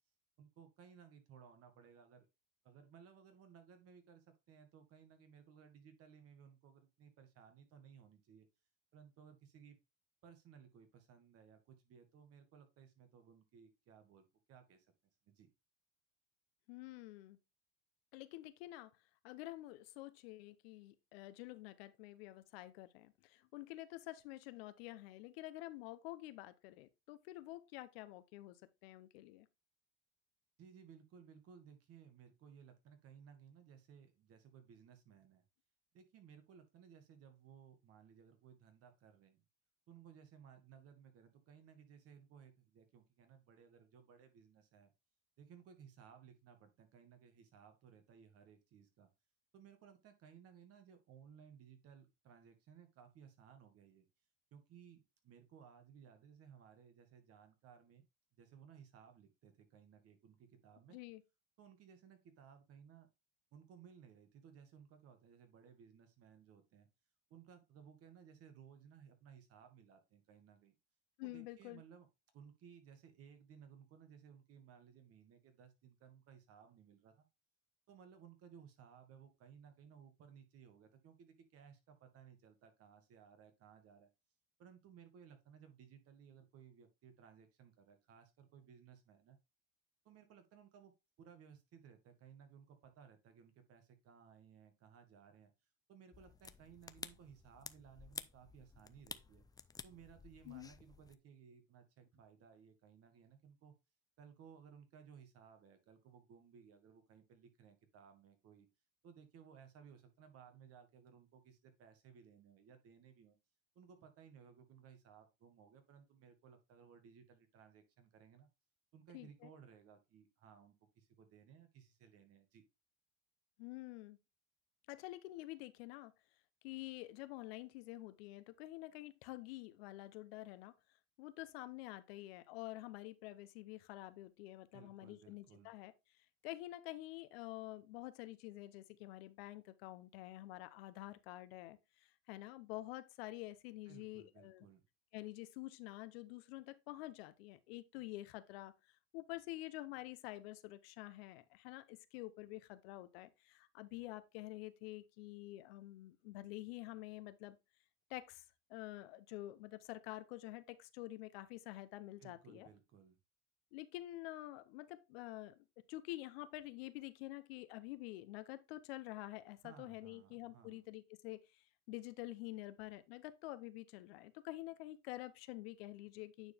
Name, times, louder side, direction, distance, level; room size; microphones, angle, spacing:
voice 1, 0.4-2.3 2.6-8.5 8.9-9.8 10.2-14.9 15.3-15.5 30.6-35.4 35.9-39.4 39.9-44.9 45.4-49.1 49.5-54.0 54.5-58.1 58.3-61.0 61.6-63.1 63.5-66.9 67.3-70.8 71.2-72.1 72.3-77.3 77.9-84.1 84.6-89.4 90.0-90.9 91.2-95.5 95.9-99.5 99.8-103.8 104.2-108.7 109.0-113.4 113.8-118.5 118.9-122.6 134.7-135.7 143.9-144.8 162.2-163.2 169.6-170.9, right 7 dB, 55° right, 1.9 m, -60 dB
voice 2, 16.7-17.4 18.1-18.9 19.2-29.5 60.9-61.2 71.2-71.8 100.4-100.7 119.1-119.5 123.6-124.2 124.9-126.1 126.6-130.7 131.2-144.7 145.1-157.6 158.1-162.7 163.7-176.5, left 17 dB, 85° left, 0.8 m, -48 dB
sound 1, 96.1-101.1, left 5 dB, 15° left, 0.4 m, -53 dB
9.2 x 4.5 x 3.4 m
supercardioid pair, 105°, 29 cm